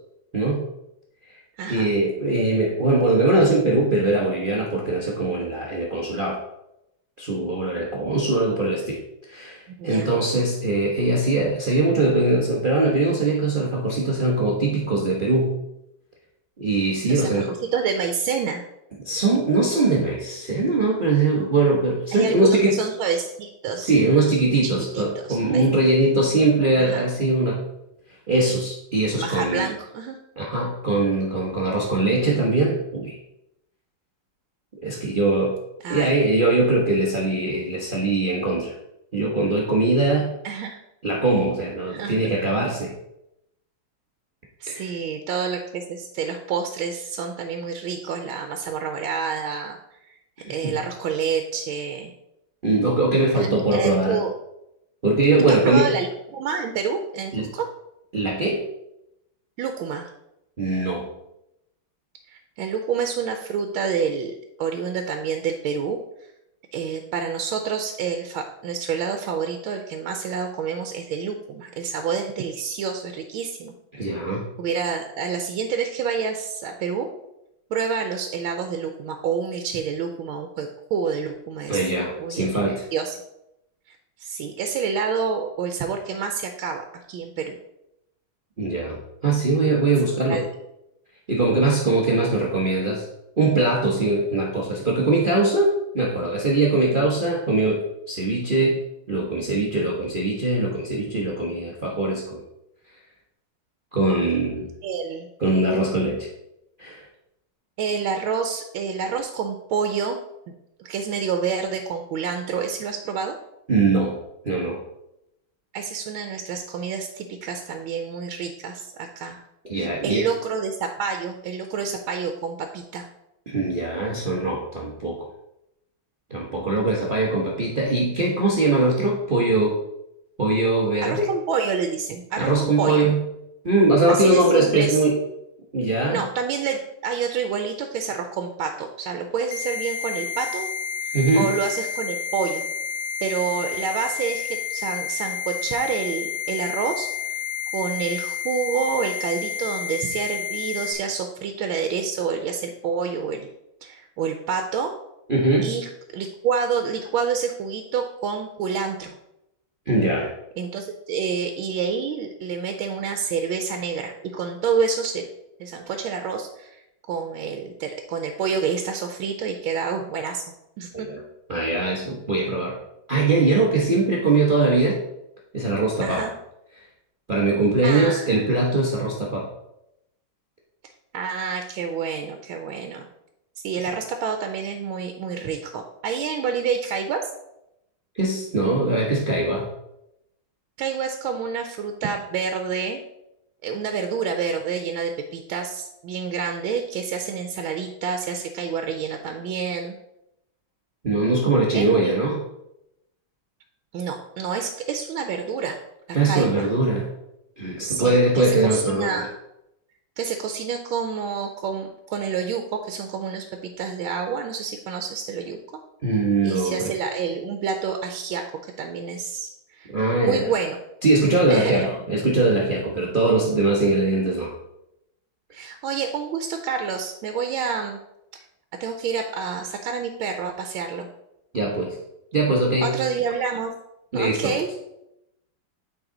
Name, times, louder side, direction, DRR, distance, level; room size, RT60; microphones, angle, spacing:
voice 1, 0.3-0.7 1.7-6.4 7.2-9.0 9.3-15.6 16.6-17.5 19.0-22.8 23.8-27.6 28.3-29.7 30.4-33.2 34.8-35.5 35.9-38.7 39.1-40.3 41.0-42.9 44.7-44.9 50.4-50.8 52.6-54.2 55.0-55.9 57.3-57.5 58.1-58.6 60.6-61.1 73.9-74.4 81.7-82.8 88.6-90.4 91.3-93.0 93.4-98.8 99.1-102.4 103.9-104.7 105.4-106.3 106.8-107.0 113.7-114.2 114.4-114.8 119.7-120.3 123.5-125.3 126.3-129.8 130.4-131.3 132.4-133.2 133.6-135.2 135.7-136.2 141.1-141.5 155.3-155.7 159.9-160.3 170.9-171.2 171.5-172.8 173.1-175.0 175.5-176.3 177.3-179.5 188.1-189.7 201.0-202.4 206.1-207.1 207.6-209.2 216.0-216.9 219.9-220.5 221.0-224.5 231.5-232.0 232.3-232.9 234.1-234.5, right 2 dB, 40° right, -4 dB, 0.7 m, -21 dB
voice 2, 1.6-1.9 9.8-10.2 17.1-18.6 22.1-23.9 24.6-25.0 25.3-25.7 26.8-27.1 29.1-30.2 35.8-36.1 40.4-40.8 41.9-42.4 44.6-50.2 50.5-52.1 53.3-54.3 55.5-57.7 59.6-60.1 62.3-64.3 64.6-66.3 66.7-74.1 74.6-77.1 77.7-81.9 82.2-82.6 82.9-83.2 83.9-87.6 90.3-90.5 96.9-97.1 104.8-105.3 107.8-110.2 110.8-113.4 115.7-119.4 119.7-123.1 131.0-133.1 134.1-135.0 136.1-140.7 141.0-142.7 143.2-147.3 147.7-153.5 153.8-154.9 155.6-159.1 160.6-165.3 165.6-170.4 170.8-171.1 176.0-176.3 177.8-178.5 181.1-183.1 183.6-187.3 190.8-193.0 193.6-199.9 201.7-202.2 203.9-205.8 206.2-206.7 207.8-209.3 210.2-215.6 216.4-219.9 220.2-220.8 221.5-222.0 225.5-228.0 228.8-231.1 232.8-233.8 234.1-234.7, right 6 dB, 85° right, 6 dB, 1.4 m, -28 dB
sound 1, 139.5-150.9, left 7 dB, 70° left, 1.1 m, -30 dB
8.8 x 4.8 x 3.8 m, 0.85 s
omnidirectional pair, 2.2 m